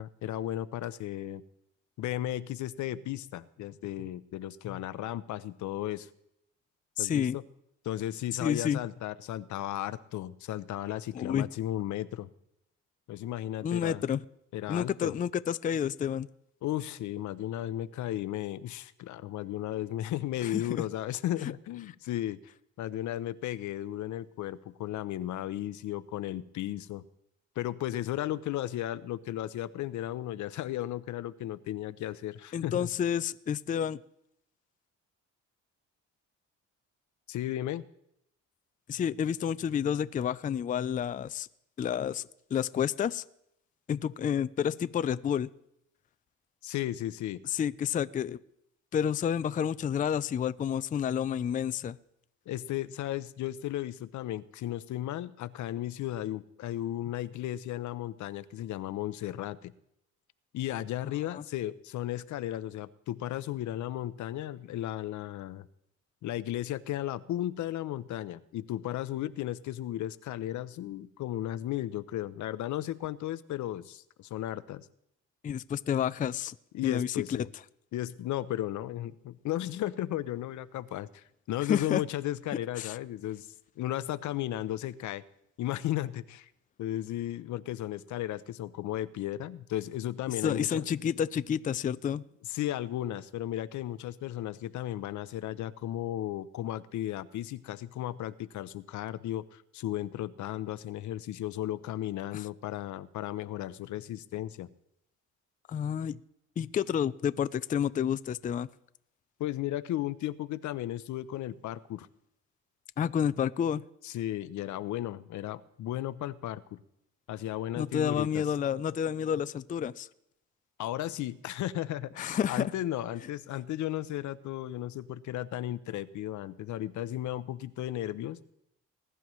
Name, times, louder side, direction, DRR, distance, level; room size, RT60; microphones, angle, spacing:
voice 1, 0.0-1.4 2.0-6.1 7.0-7.4 7.8-12.3 13.1-14.0 14.5-15.1 16.6-22.4 22.8-27.0 27.6-32.9 37.3-37.8 46.6-47.4 52.5-59.7 60.5-65.7 66.2-74.9 76.7-77.5 77.9-83.5 83.8-85.2 85.6-86.5 86.8-90.8 92.5-104.7 109.4-112.1 114.0-116.8 117.3-118.4 120.8-128.4, left 13 dB, 75° left, 15 dB, 0.6 m, -35 dB
voice 2, 7.0-7.4 8.4-8.8 11.1-11.5 13.6-14.2 14.7-16.3 20.4-20.8 32.5-34.0 38.9-41.5 41.8-42.2 42.5-43.2 43.9-45.5 47.5-48.4 48.9-52.0 61.3-61.4 75.4-76.6 76.8-77.2 81.7-82.0 82.8-82.9 90.4-92.2 102.3-102.5 105.7-106.2 106.6-108.7 113.0-113.8 117.8-120.1 122.2-122.7, left 8 dB, 30° left, 16 dB, 0.4 m, -30 dB
20.0 x 11.0 x 3.1 m, 0.76 s
cardioid pair, 90°, 30 cm